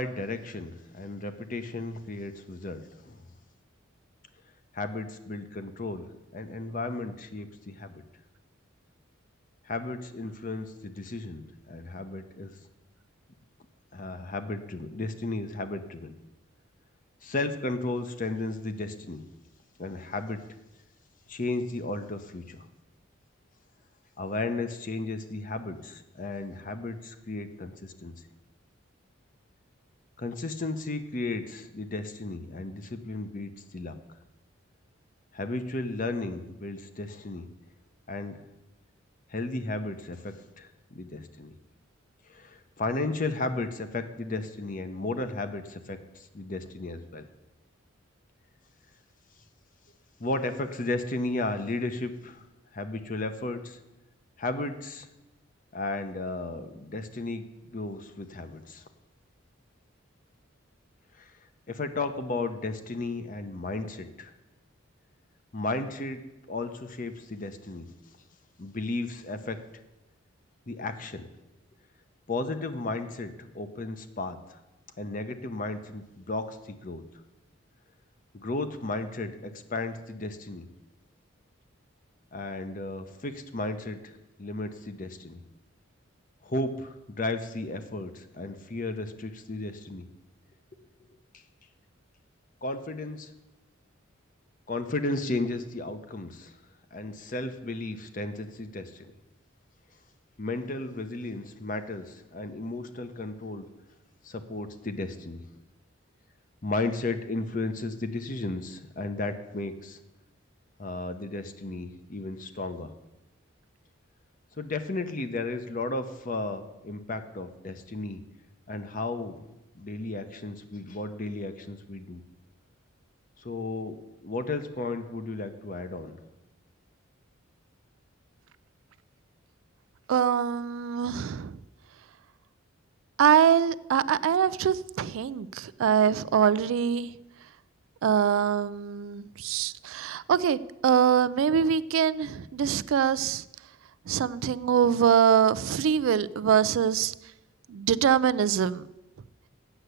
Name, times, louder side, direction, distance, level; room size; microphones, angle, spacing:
voice 1, 0.0-3.2 4.7-6.0 6.3-7.9 9.7-12.5 13.9-16.1 17.2-19.2 19.8-20.4 21.3-22.6 24.2-28.1 30.2-33.9 35.3-37.5 38.1-38.4 39.3-41.5 42.3-47.3 50.2-52.4 52.7-53.8 54.4-55.1 55.7-58.8 61.2-61.3 61.7-64.3 65.5-66.2 66.5-67.9 68.6-69.6 70.7-71.3 72.3-74.6 75.0-77.0 78.3-80.7 82.3-84.1 84.4-85.4 86.4-90.1 92.6-93.3 94.7-96.5 96.9-99.1 100.4-103.7 104.2-105.4 106.6-110.0 110.8-112.9 114.6-118.2 118.7-119.5 119.7-122.2 123.4-126.2, left 2 dB, 40° left, 0.7 m, -34 dB
voice 2, 130.1-131.5 133.2-137.1 138.0-140.6 140.8-143.4 144.1-147.1 147.7-148.9, right 8 dB, 75° right, 0.3 m, -23 dB
8.0 x 6.8 x 8.0 m
head